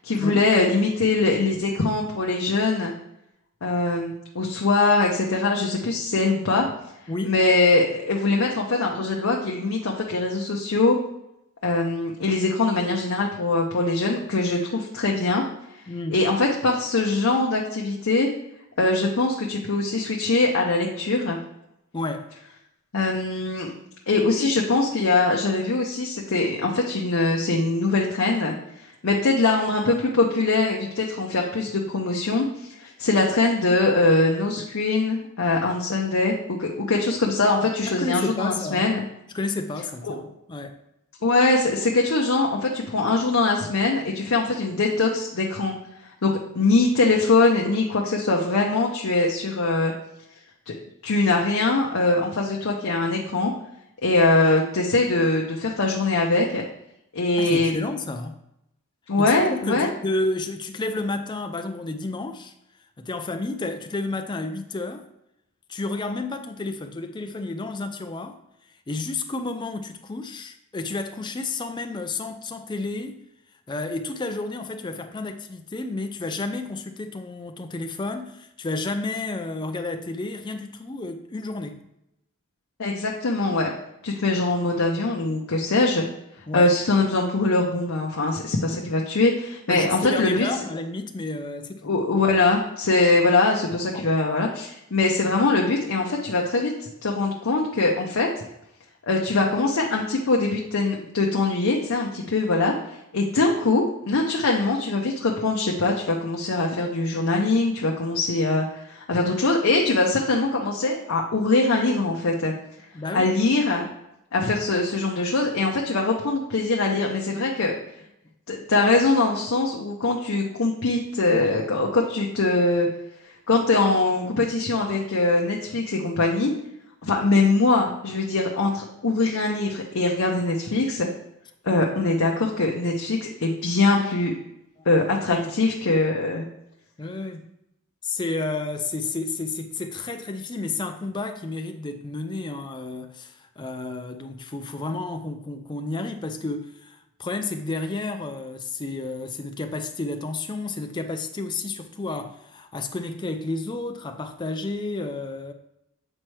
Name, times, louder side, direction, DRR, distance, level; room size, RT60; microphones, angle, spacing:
voice 1, 0.0-2.9 3.6-6.7 7.2-11.0 11.6-15.4 16.1-18.3 18.8-21.4 22.9-23.7 24.1-28.5 29.0-39.0 40.1-40.2 41.2-45.7 46.2-49.9 50.7-50.8 51.0-53.5 54.0-56.6 57.1-57.7 59.1-59.9 82.8-83.7 84.0-86.1 86.5-90.5 91.8-98.3 99.1-112.5 113.1-113.9 114.3-117.8 118.5-122.9 123.5-126.5 127.0-131.1 131.6-134.3 134.9-136.4, left 3 dB, 75° left, -1 dB, 0.7 m, -22 dB
voice 2, 15.9-16.2 21.9-22.3 37.9-38.9 39.3-40.8 57.4-58.3 59.2-62.5 63.0-65.1 65.7-68.4 68.9-73.2 73.7-81.8 86.5-86.7 89.7-91.9 93.9-94.1 112.9-113.3 114.4-114.5 135.3-135.5 137.0-137.5 138.0-155.5, left 2 dB, 20° left, 6 dB, 0.4 m, -31 dB
7.6 x 4.3 x 3.2 m, 0.83 s
head